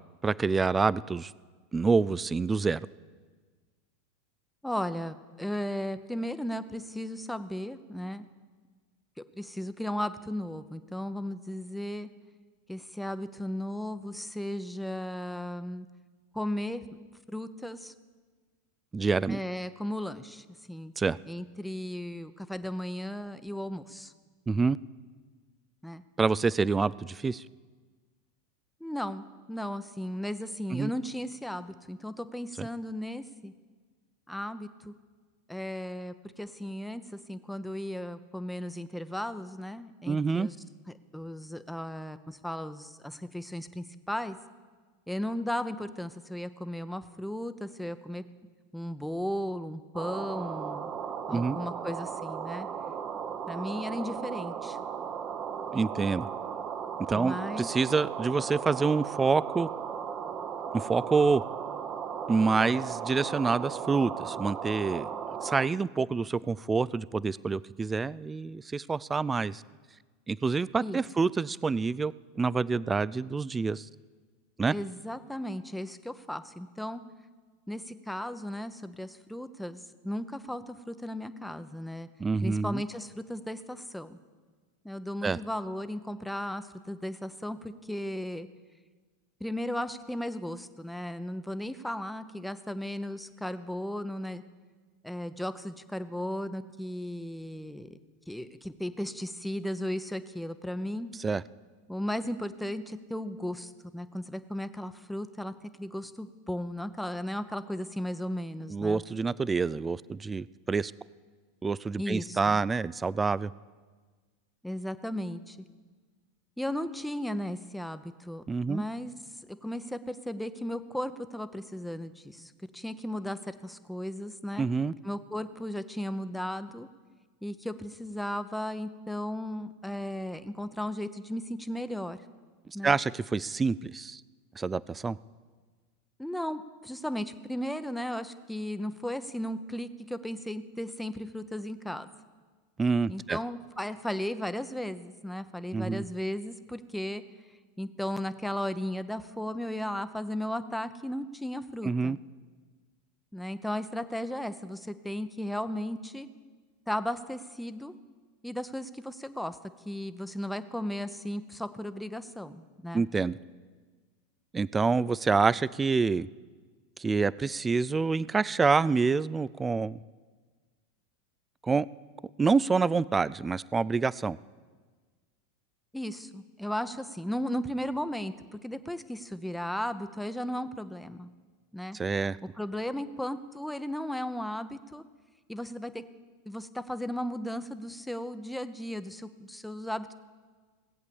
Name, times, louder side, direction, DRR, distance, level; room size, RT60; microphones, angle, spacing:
voice 1, 0.2-1.3 1.7-2.9 18.9-19.4 21.0-21.2 24.5-24.8 26.2-27.4 30.7-30.9 32.6-32.7 40.1-40.5 51.3-51.6 55.7-56.3 57.1-59.7 60.7-61.4 62.3-65.1 65.4-69.6 70.3-73.9 74.6-74.7 82.2-82.8 85.2-85.4 101.2-101.4 108.7-110.9 111.6-113.5 118.5-118.8 124.6-124.9 132.8-134.2 134.6-135.2 142.8-143.4 145.7-146.0 151.8-152.2 162.9-163.4 164.5-166.3 167.0-170.0 171.6-171.9 172.4-174.4 181.9-182.4, right 4 dB, 15° right, 20 dB, 0.3 m, -27 dB
voice 2, 4.6-8.2 9.4-12.1 12.7-15.9 16.3-16.9 17.3-17.9 19.3-20.9 21.3-24.1 25.8-26.0 28.8-33.5 34.3-34.9 35.5-40.6 41.1-44.4 45.1-48.2 48.7-50.9 51.3-52.7 53.5-54.8 57.1-57.7 70.8-71.0 74.7-77.0 77.7-82.1 82.4-84.2 84.8-88.5 89.4-94.4 95.0-98.0 98.3-101.1 101.9-105.5 105.8-109.0 112.0-112.6 114.6-115.6 116.6-119.1 119.6-124.7 125.0-126.9 127.4-132.2 132.7-133.0 136.2-142.1 143.1-147.2 147.8-152.2 153.3-156.3 156.9-157.9 158.4-159.6 159.8-163.0 175.9-178.3 178.6-181.3 181.7-182.0 182.6-185.0 185.5-186.0 186.5-190.1, left 1 dB, ahead, 10 dB, 0.8 m, -35 dB
sound 1, 49.9-65.7, right 7 dB, 35° right, 1.0 m, -36 dB
18.5 x 8.1 x 7.0 m, 1.4 s
hypercardioid pair, 105°, 0 cm